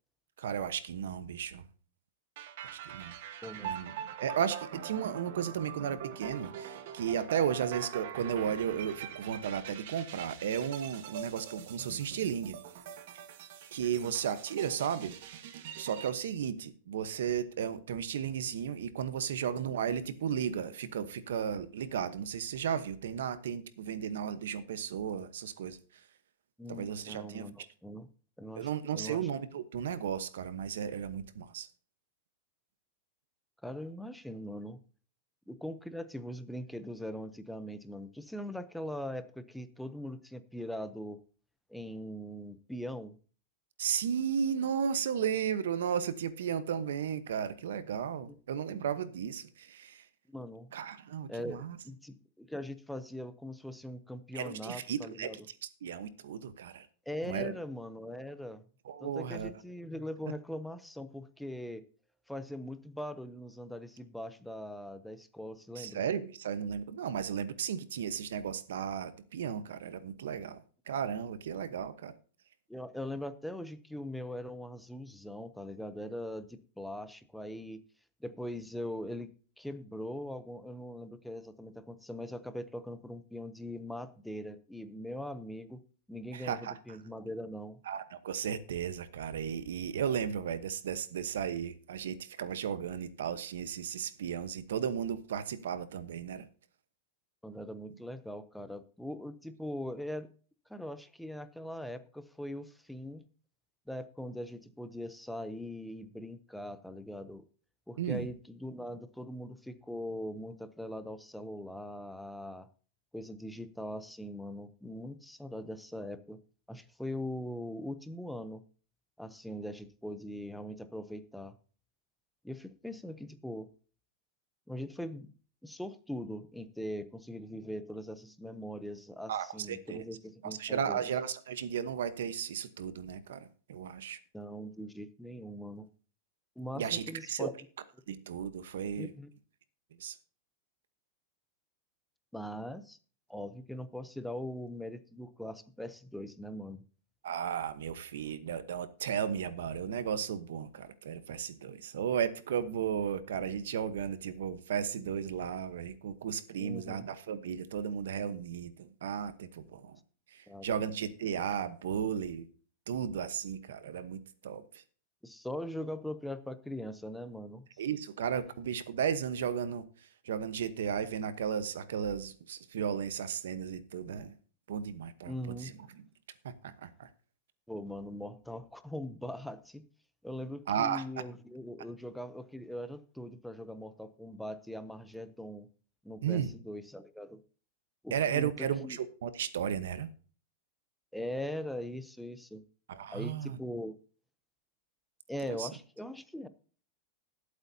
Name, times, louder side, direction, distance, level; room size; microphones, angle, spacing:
voice 1, 0.4-1.7 2.7-3.1 3.6-12.5 13.7-15.1 15.8-25.8 26.7-27.5 28.6-31.7 43.8-50.0 50.7-51.8 54.3-55.3 55.8-56.9 57.3-57.5 58.8-59.5 65.8-72.1 86.3-86.8 87.9-96.5 108.0-108.3 129.3-130.0 130.4-134.2 136.7-137.5 138.1-139.1 140.0-140.2 147.2-160.0 160.3-162.5 162.9-164.8 167.8-169.8 170.2-174.4 174.7-175.7 176.4-177.1 180.7-181.0 186.2-186.5 188.1-190.1 192.9-193.6 195.5-195.7, right 8 dB, 85° right, 1.0 m, -34 dB
sound 1, 2.4-16.1, right 10 dB, 60° right, 1.3 m, -43 dB
voice 2, 3.4-3.7 14.0-14.1 26.6-28.1 28.4-29.3 33.6-34.8 35.5-41.2 41.7-43.2 48.3-48.4 50.3-50.7 51.3-55.4 57.1-58.7 59.0-61.8 62.3-66.0 72.7-77.8 78.2-79.3 79.6-85.8 86.1-87.8 97.4-100.3 100.7-103.2 103.9-107.4 107.9-112.7 113.1-116.4 116.7-118.6 119.2-121.6 122.4-123.7 124.7-125.3 125.6-131.1 134.3-135.9 136.6-137.5 139.0-139.3 142.3-143.0 143.3-146.8 156.6-157.1 160.5-160.8 165.2-167.6 175.3-175.7 177.7-179.8 180.2-185.7 186.0-187.4 188.0-189.0 191.1-192.6 193.1-194.0 195.3-196.5, left 1 dB, ahead, 0.7 m, -41 dB
20.0 x 8.2 x 2.8 m
supercardioid pair, 160°, 0 cm